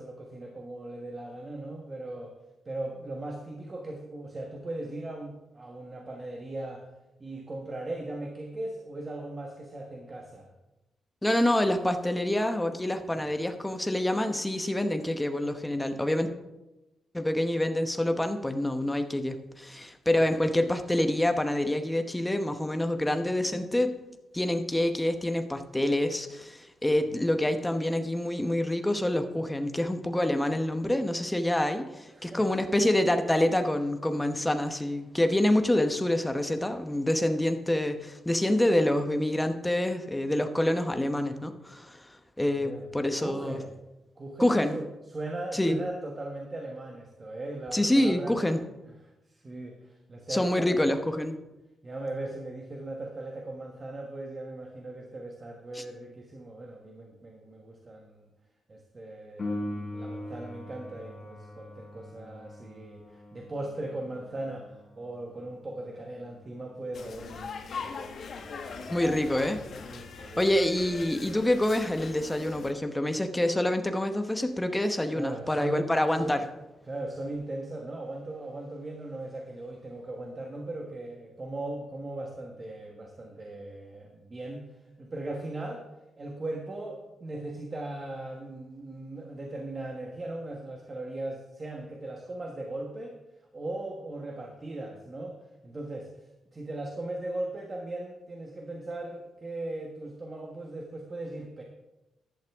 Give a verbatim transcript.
uno cocina como le dé la gana, ¿no? Pero, pero lo más típico que, o sea, tú puedes ir a, un, a una panadería y compraré y dame queques, o es algo más que se hace en casa. No, no, no, en las pastelerías o aquí las panaderías, como se le llaman, sí, sí venden queque por lo general. Obviamente, si es pequeño y venden solo pan, pues no, no hay queque. Pero en cualquier pastelería, panadería aquí de Chile, más o menos grande, decente, tienen queques, tienen pasteles. Eh, lo que hay también aquí muy, muy rico son los Kuchen, que es un poco alemán el nombre, no sé si allá hay, que es como una especie de tartaleta con, con manzanas, y que viene mucho del sur esa receta, descendiente, desciende de los inmigrantes, eh, de los colonos alemanes, ¿no? Eh, por eso... Kuchen. Kuchen. Suena, sí. Suena totalmente alemán esto, ¿eh? La sí, sí, palabra... Kuchen. Sí. Son muy ricos los Kuchen. Ya me ves, si me dices una tartaleta con manzana, pues ya me imagino que este debe estar pues, riquísimo. Bueno, a mí me, me, me gustan, este, la manzana me encanta y pues cualquier cosa así de postre con manzana o con un poco de canela encima, pues... Muy rico, ¿eh? Oye, ¿y, ¿y tú qué comes en el desayuno, por ejemplo? Me dices que solamente comes dos veces, pero ¿qué desayunas? Para igual, para aguantar. Claro, son intensas, ¿no? Aguanto, aguanto bien, no, no es aquello hoy tengo que aguantar, ¿no? Pero que como, como bastante, bastante bien, pero que al final el cuerpo necesita determinada energía, ¿no? Unas, las calorías sean que te las comas de golpe o, o repartidas, ¿no? Entonces, si te las comes de golpe también tienes que pensar que tu estómago pues después puedes ir pe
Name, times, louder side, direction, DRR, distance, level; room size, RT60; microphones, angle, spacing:
voice 1, 0.0-2.4 2.6-6.9 7.2-10.5 13.1-13.2 27.0-27.1 32.1-32.5 42.5-42.9 43.2-43.7 44.2-48.4 49.0-50.7 51.8-58.3 58.7-69.1 69.9-70.5 75.1-76.4 76.8-85.8 86.2-93.1 93.5-95.4 95.6-101.6, right 2 dB, 25° right, 1 dB, 1.3 m, -38 dB
voice 2, 11.2-16.3 17.1-23.9 24.3-43.6 44.4-44.7 45.5-45.8 47.7-48.6 50.3-51.3 55.8-55.9 68.9-69.6 70.4-76.4, left 1 dB, 10° left, 7 dB, 0.9 m, -27 dB
Piano, 59.4-69.8 77.3-77.4, left 1 dB, 25° left, 4.9 m, -43 dB
sound 1, 66.9-72.7, left 5 dB, 50° left, 1.2 m, -41 dB
14.0 x 11.5 x 3.5 m, 0.99 s
wide cardioid pair, 150°, 0 cm